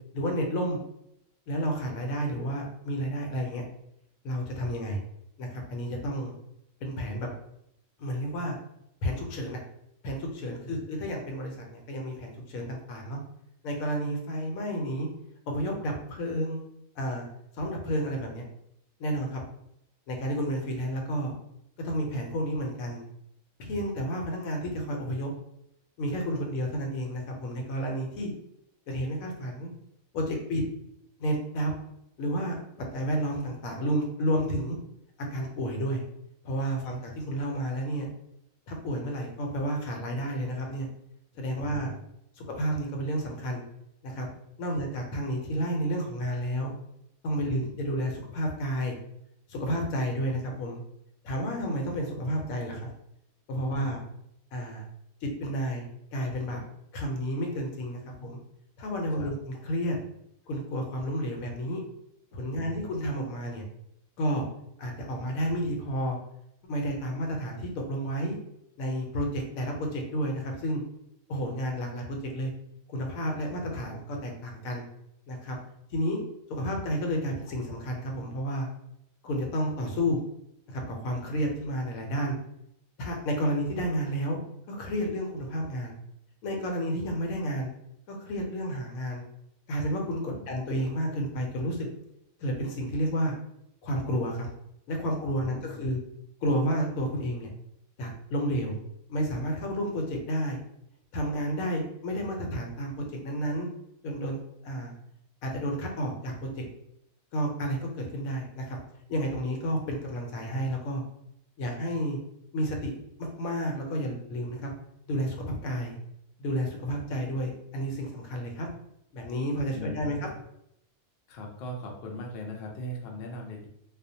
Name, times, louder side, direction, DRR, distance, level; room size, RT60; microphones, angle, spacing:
voice 1, 0.1-0.8 1.5-3.6 4.2-5.0 5.4-6.3 6.8-7.3 8.0-8.6 9.0-9.6 10.0-13.2 13.6-15.1 15.5-16.7 17.0-17.2 17.6-18.4 19.0-19.4 20.1-21.4 21.8-23.1 23.6-25.3 26.0-28.3 28.9-29.7 30.1-30.6 31.2-31.7 32.2-32.5 32.9-34.8 35.2-36.0 36.4-37.0 37.3-38.1 38.7-40.9 41.3-41.9 42.4-43.6 44.0-44.3 44.6-46.7 47.2-49.0 49.5-50.8 51.2-52.9 53.5-54.0 54.5-54.8 55.2-58.4 58.8-60.0 60.5-61.8 62.3-63.6 64.2-64.4 64.8-66.2 66.6-68.4 68.8-70.8 71.3-72.5 72.9-74.8 75.3-75.6 75.9-76.2 76.5-78.7 79.2-80.2 80.7-82.4 83.0-84.4 84.7-86.0 86.4-87.7 88.1-89.2 89.7-91.9 92.4-93.3 93.8-94.5 94.9-96.0 96.4-97.5 98.0-98.8 99.1-100.6 101.1-103.7 104.0-104.4 104.6-104.9 105.4-106.5 107.3-108.8 109.1-111.0 111.6-112.2 112.5-114.7 115.1-116.0 116.4-118.7 119.1-120.3, equal, 80° left, 1 dB, 1.0 m, -31 dB
voice 2, 41.6-41.9 42.4-42.5 44.7-44.8 47.5-47.7 53.7-54.0 58.2-58.3 59.2-59.3 60.0-60.1 62.6-62.8 90.3-90.5 95.4-95.8 119.7-120.2 121.3-123.7, left 1 dB, 65° left, 1 dB, 0.6 m, -40 dB
2.4 x 2.1 x 2.6 m, 0.77 s
omnidirectional pair, 1.5 m